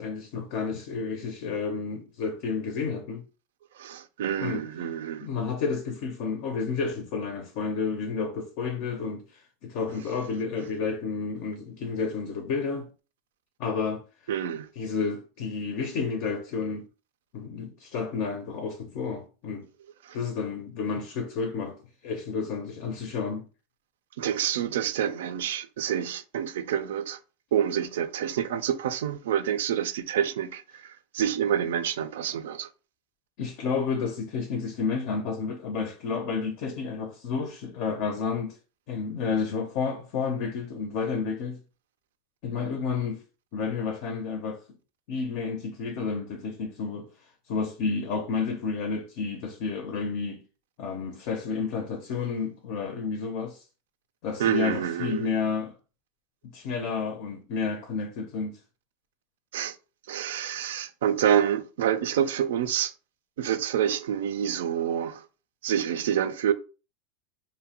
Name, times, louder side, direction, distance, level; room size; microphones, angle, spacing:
voice 1, 0.0-3.2 4.4-4.6 5.2-12.9 13.6-14.0 14.8-16.9 17.3-19.7 20.1-23.5 33.4-38.6 38.9-41.6 42.4-43.2 43.5-44.6 45.1-47.1 47.5-50.4 50.8-53.6 54.2-55.7 56.5-58.6, left 5 dB, 55° left, 0.5 m, -31 dB
voice 2, 3.7-5.3 14.3-14.7 20.0-20.2 24.2-27.2 27.5-32.7 54.4-55.2 59.5-59.8 60.1-62.9 63.4-65.2 65.6-66.5, right 9 dB, 85° right, 0.3 m, -27 dB
2.6 x 2.1 x 2.8 m
supercardioid pair, 135°, 0 cm